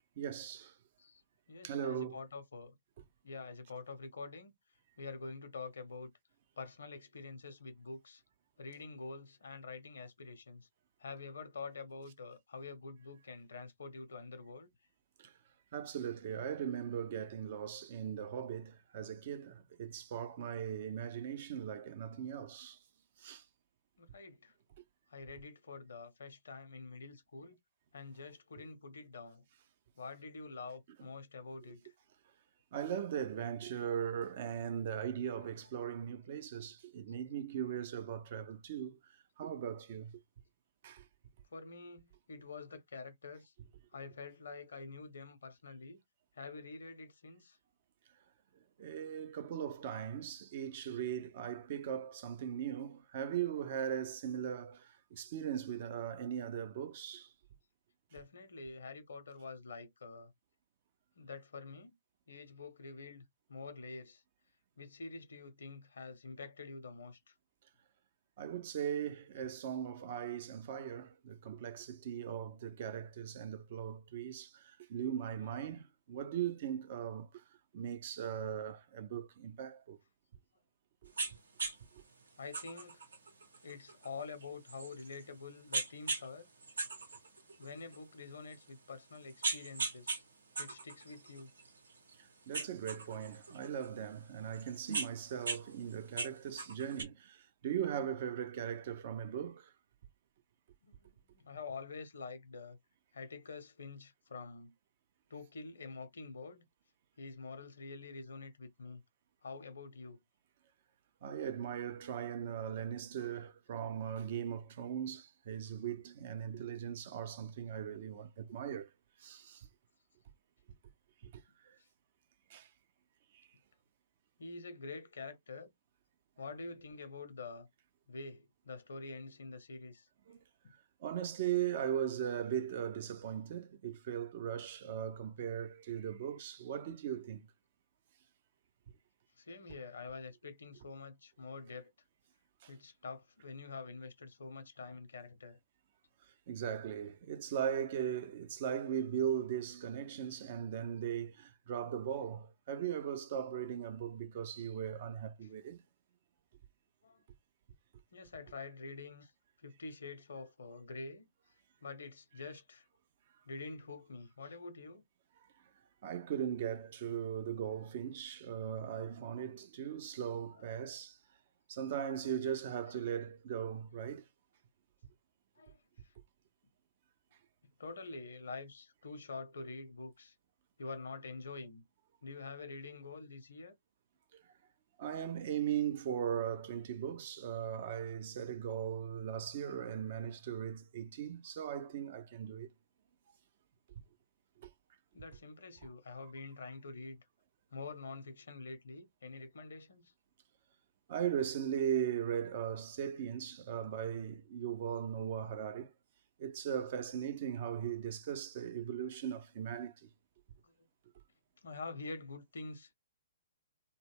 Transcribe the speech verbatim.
Yes. Yes, as a Hello. part of uh, yeah, as a part of recording, we are going to talk about personal experiences with books, reading goals, and writing aspirations. Have you ever thought about uh, how a good book can transport you to another world? Absolutely. I remember getting lost in The Hobbit as a kid. It sparked my imagination like nothing else. Right. I read it for the first time in middle school and just couldn't put it down. What did you love most about it? I love the adventure and the idea of exploring new places. It made me curious about travel too. How about you? For me, it was the characters. I felt like I knew them personally. Have you reread it since? A couple of times, each read, I pick up something new. Have you had a similar experience with uh, any other books? Definitely, Harry Potter was like uh, that for me. Each book revealed more layers. Which series do you think has impacted you the most? I would say A Song of Ice and Fire. The complexity of the characters and the plot twists blew my mind. What do you think uh, makes uh, a book impactful? I think it's all about how relatable the themes are. When a book resonates with personal experiences, it sticks with you. That's a great point. I love them, and I can see myself in the character's journey. Do you have a favorite character from a book? I have always liked uh, Atticus Finch from To Kill a Mockingbird. His morals really resonate with me. How about you? I admire Tryon uh, Lannister from uh, Game of Thrones. His wit and intelligence are something I really wa- admire. He is a great character. What do you think about the way the story ends in the series? Honestly, I was a bit uh, disappointed. It felt rushed uh, compared to the books. What did you think? Same here, I was expecting so much more depth. It's tough when you have invested so much time in character. Exactly. It's like uh, it's like we build these connections and then they drop the ball. Have you ever stopped reading a book because you were unhappy with it? Yes, I tried reading Fifty Shades of uh, Grey, but it's just didn't hook me. What about you? I couldn't get through the Goldfinch. Uh, I found it too slow pace. Sometimes you just have to let it go, right? Totally, life's too short to read books you are not enjoying. Do you have a reading goal this year? I am aiming for uh, twenty books. Uh, I set a goal last year and managed to read eighteen, so I think I can do it. That's impressive. I have been trying to read more non-fiction lately. Any recommendations? I recently read uh, Sapiens uh, by Yuval Noah Harari. It's uh, fascinating how he discussed the evolution of humanity. I have heard good things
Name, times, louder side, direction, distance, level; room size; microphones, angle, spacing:
voice 1, 0.2-0.7 1.6-2.2 15.2-15.3 15.7-22.8 23.2-23.4 32.7-39.0 39.4-40.2 40.8-41.0 48.8-57.3 68.4-77.4 77.7-80.0 81.0-81.1 81.9-82.0 92.2-99.7 111.2-118.9 119.2-119.7 121.2-121.8 122.5-122.7 123.3-123.5 130.3-130.4 131.0-137.5 142.6-142.7 146.5-155.8 166.0-171.2 171.7-174.3 185.0-192.7 194.6-194.7 201.1-205.9 206.4-210.1, right 9 dB, 50° right, 0.5 m, -38 dB
voice 2, 1.5-2.8 3.2-4.5 5.0-6.1 6.6-8.2 8.6-10.7 11.0-14.7 24.0-24.5 25.1-27.6 27.9-29.4 30.0-31.9 35.3-35.5 41.5-43.5 43.9-46.0 46.3-47.6 58.1-60.3 61.2-62.0 62.3-63.2 63.5-64.2 64.8-67.3 69.3-69.4 75.1-75.7 76.5-76.6 82.4-83.0 83.6-86.5 87.6-90.2 90.6-91.5 100.8-102.8 103.1-104.7 105.3-106.7 107.2-109.0 109.4-110.2 113.2-113.4 118.1-118.2 124.4-125.7 126.4-127.7 128.1-130.1 130.6-130.7 139.4-141.9 142.7-145.6 151.1-151.2 157.0-157.2 158.1-159.3 159.6-161.3 161.8-162.9 163.4-165.0 170.5-170.7 171.9-173.0 175.6-175.8 177.8-180.3 180.8-181.8 182.2-183.8 189.6-189.9 195.1-197.2 197.7-200.1 209.0-209.3 210.6-210.7 211.6-212.9, left 3 dB, 70° left, 0.7 m, -47 dB
sound 1, 81.2-81.3 81.6-81.7 82.5-85.2 85.7-86.3 86.6-88.0 88.5-88.6 89.1-90.2 90.6-92.1 92.5-93.9 94.5-95.6 95.9-97.0, right 3 dB, 75° right, 0.8 m, -38 dB
2.2 x 2.0 x 3.4 m
figure-of-eight pair, 120°, 0 cm